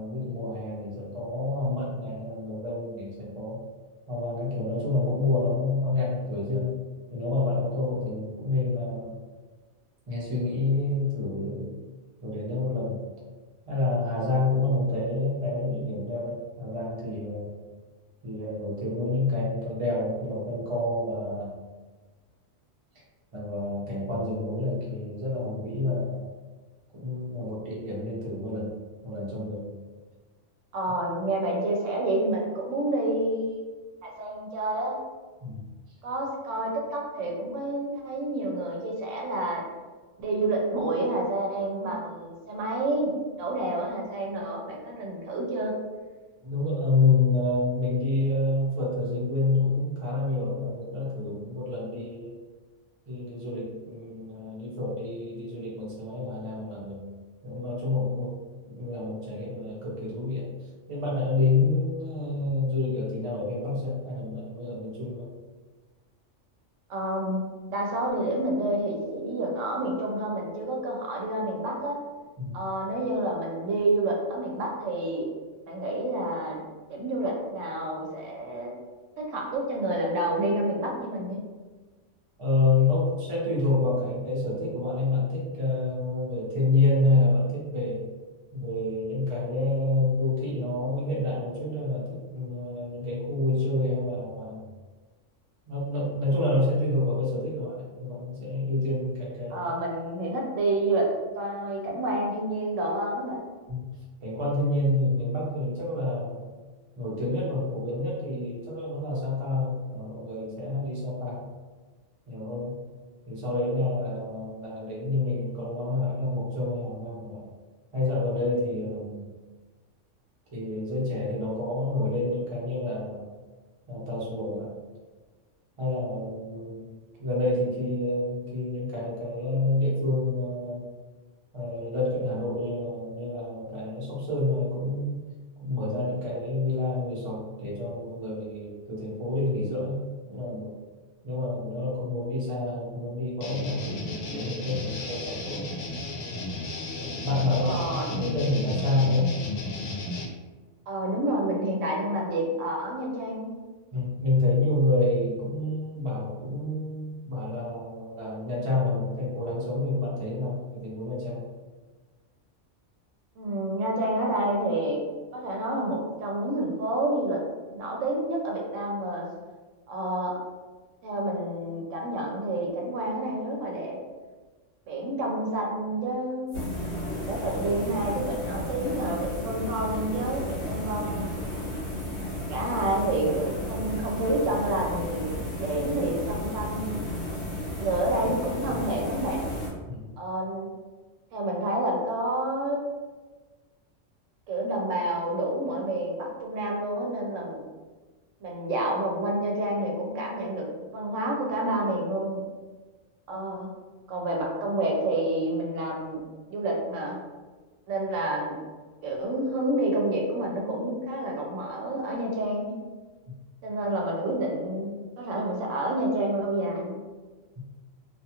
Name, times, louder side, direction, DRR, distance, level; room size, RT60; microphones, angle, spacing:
voice 1, 0.0-3.6 4.1-6.7 7.1-9.2 10.1-11.7 12.2-13.0 13.7-17.5 18.2-21.6 23.3-26.3 26.9-28.8 29.0-29.7 35.4-35.6 46.4-52.3 53.1-57.1 57.4-58.3 58.7-60.5 60.9-65.3 72.4-72.6 82.4-88.0 88.5-94.6 95.7-99.6 103.7-103.9 104.2-106.4 107.0-111.4 112.3-112.8 113.3-117.5 117.9-119.3 120.5-123.3 123.9-124.7 125.8-126.9 127.2-130.9 131.5-135.2 135.6-140.7 141.2-145.7 146.9-149.3 153.9-161.4 189.9-190.0, left 2 dB, 30° right, -6 dB, 0.7 m, -28 dB
voice 2, 30.7-33.6 34.0-35.0 36.0-39.6 40.2-43.1 43.4-45.7 66.9-72.0 72.5-75.3 75.7-76.6 76.9-78.7 79.2-81.4 99.5-103.4 147.6-148.1 150.9-153.5 163.4-165.0 165.3-167.4 167.7-169.3 169.9-170.4 171.0-174.0 174.9-176.6 177.1-181.3 182.5-185.3 185.6-187.0 187.8-189.4 190.2-190.7 191.3-192.8 194.5-197.6 198.4-200.7 200.9-202.4 203.3-203.7 204.1-206.2 206.5-207.2 207.9-208.5 209.0-212.8 213.6-217.0, right 1 dB, 80° right, -1 dB, 0.9 m, -29 dB
sound 1, 143.4-150.3, left 2 dB, 70° left, 0.9 m, -34 dB
sound 2, 176.5-189.7, left 1 dB, 40° left, 1.2 m, -33 dB
2.4 x 2.3 x 2.8 m, 1.3 s
omnidirectional pair, 1.3 m